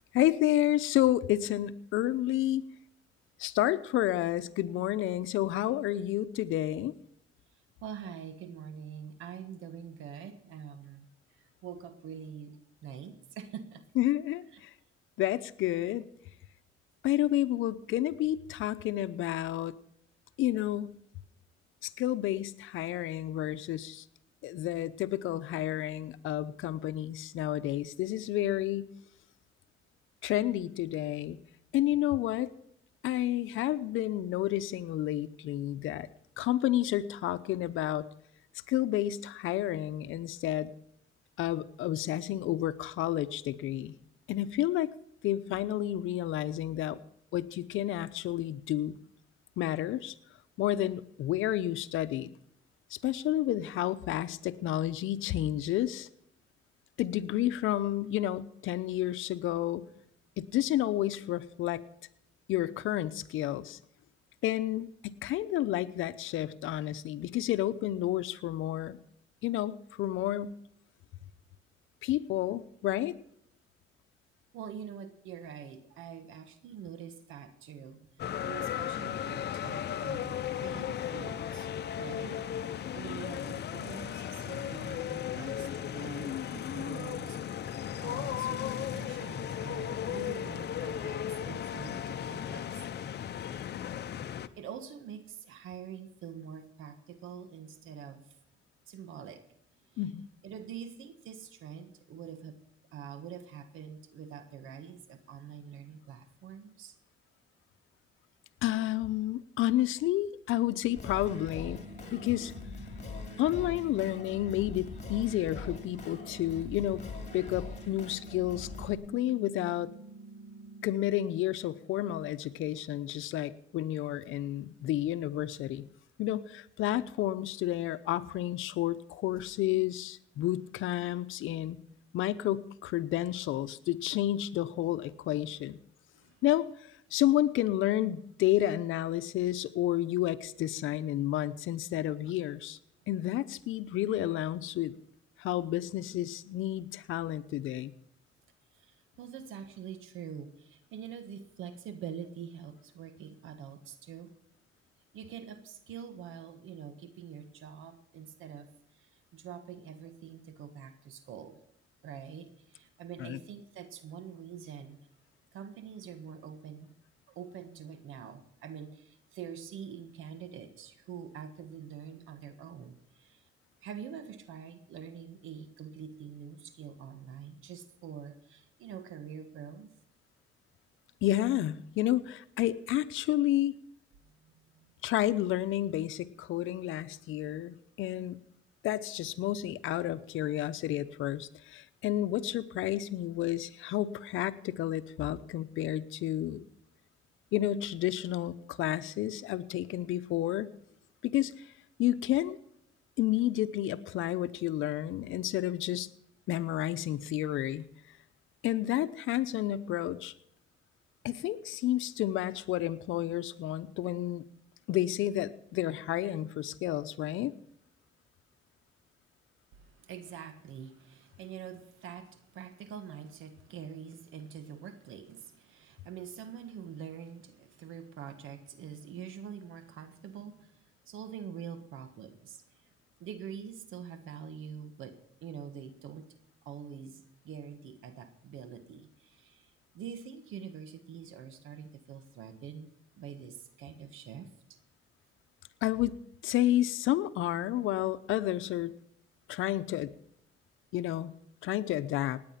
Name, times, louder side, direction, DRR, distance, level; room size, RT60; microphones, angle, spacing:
voice 1, 0.1-2.6 3.4-6.9 14.0-14.7 15.2-16.0 17.0-19.7 20.4-21.0 21.8-24.0 24.4-28.9 30.2-31.4 31.7-32.5 33.0-36.1 36.4-38.1 38.7-40.7 41.4-43.9 44.3-44.9 45.2-47.0 47.3-48.9 49.6-50.1 50.6-52.3 52.9-56.1 57.0-59.9 60.4-61.8 62.5-63.8 64.4-69.0 69.4-70.6 72.0-73.1 100.0-100.2 108.6-111.8 112.1-112.5 113.4-117.0 117.3-119.9 120.8-125.9 126.2-131.8 132.1-135.8 136.4-142.8 143.1-145.0 145.4-147.9 163.2-163.4 181.2-183.7 185.0-188.4 188.8-196.6 197.5-200.7 201.2-201.7 202.0-202.6 203.2-206.1 206.5-207.9 208.6-210.3 211.2-214.4 214.9-217.5 245.8-248.9 249.5-250.1 250.9-251.3 251.6-252.4, left 14 dB, 85° left, 12 dB, 0.8 m, -30 dB
voice 2, 7.8-11.1 11.6-13.8 14.5-14.6 74.5-81.7 82.0-82.4 82.9-87.4 87.7-93.1 94.6-98.3 98.9-99.5 100.4-102.6 102.9-107.0 136.2-136.4 148.7-154.3 155.1-158.7 158.9-161.6 162.0-165.0 165.5-166.9 167.3-173.4 173.8-179.9 184.3-184.9 219.7-232.9 233.2-236.3 236.6-244.5, right 8 dB, 90° right, 11 dB, 1.5 m, -45 dB
sound 1, 78.2-94.5, left 10 dB, 60° left, 0.8 m, -36 dB
Singing, 111.0-118.9, left 4 dB, 35° left, 2.9 m, -43 dB
sound 2, 111.2-121.3, right 3 dB, 45° right, 3.7 m, -49 dB
17.5 x 9.7 x 5.8 m, 0.73 s
cardioid pair, 90°, 20 cm